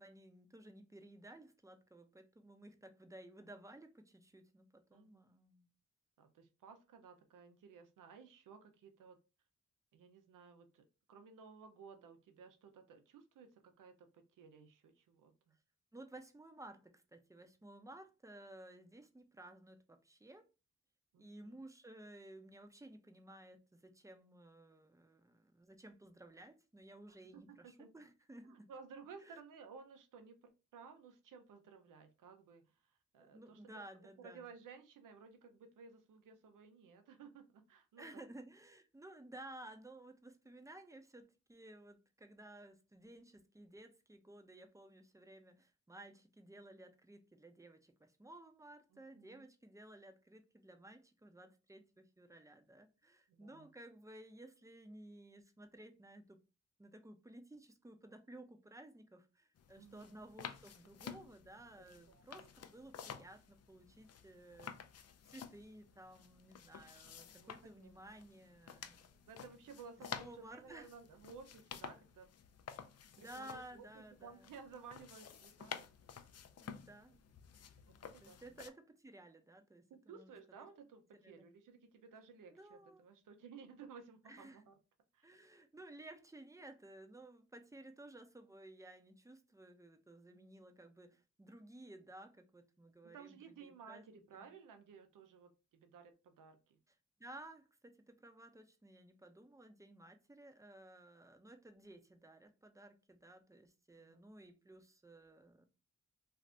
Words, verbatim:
Они тоже не переедали сладкого, поэтому мы их так выда выдавали по чуть-чуть, но потом, Мгм. а Да, то есть Пасха, да, такая интересная. А еще какие-то вот, я не знаю, вот кроме Нового года у тебя что-то т чувствуется, какая-то потеря еще чего-то? Ну вот восьмое марта, кстати, восьмое марта здесь не празднуют вообще. И Мгм. муж, э, у меня вообще не понимает, зачем, э, зачем поздравлять, но я уже и не прошу. Ну, а с другой стороны, он что, не прав? Ну, с чем поздравлять? Как бы, э, Ну то, что ты когда-то да-да-да. родилась женщиной, вроде как бы твоей заслуги особо и нет. Ну да. Ну да, но вот воспоминания всё-таки, вот когда студенческие, детские годы, я помню, всё время мальчики делали открытки для девочек восьмого марта, Мгм. девочки делали открытки для мальчиков двадцать третьего февраля, да. Но Да. как бы если не смотреть на эту на такую политическую подоплеку праздников, э, что Мгм. одного, что в другого, да, э, просто было приятно получить, э, цветы, там, не знаю, какое-то Конечно. внимание. Это вообще было самое восьмого лучшее время, марта. наверно, в офисе, да, когда приходишь Да, в офис, да, и там да. тебя заваливают цветами. Да. Вот То есть это. это это потеряли, да, то есть Ты это, можно чувствуешь, да, сказать, вот эту потерю? потеряли. Или всё-таки тебе даже легче от Ну этого, что у тебя нету восьмого марта? Ну, легче нет, э, но потери тоже особо я не чувствую. Э, это заменило как бы другие, да, как вот мы Ну, там же говорим, есть День другие матери, праздники. правильно? Где тоже вот тебе дарят подарки. Да, кстати, ты права, точно, я не подумала. День матери, э, но это дети дарят подарки, да, то есть, э, Ага. ну и плюс, э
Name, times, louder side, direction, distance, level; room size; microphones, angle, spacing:
voice 1, 0.0-5.7 15.9-20.4 21.2-28.7 29.2-29.4 33.2-34.5 38.0-56.4 56.8-64.8 65.2-69.3 70.2-70.9 73.0-74.5 76.6-77.2 78.2-80.4 81.1-81.5 82.5-83.1 84.3-84.6 85.2-94.0 94.3-94.5 96.9-97.0 97.2-105.7, right 1 dB, 10° right, 0.7 m, -56 dB
voice 2, 4.9-5.2 6.2-9.2 9.9-15.6 21.1-21.6 27.1-27.9 28.5-30.4 30.7-33.6 34.2-38.2 48.9-49.5 53.3-53.7 59.7-60.1 61.8-62.5 67.3-67.9 69.3-72.3 73.2-75.9 77.8-78.4 79.9-84.7 85.1-85.4 90.3-90.5 93.0-96.8 104.0-104.2, right 5 dB, 85° right, 0.6 m, -57 dB
sound 1, 59.6-78.7, left 7 dB, 55° left, 0.5 m, -52 dB
2.6 x 2.5 x 3.2 m
cardioid pair, 50°, 31 cm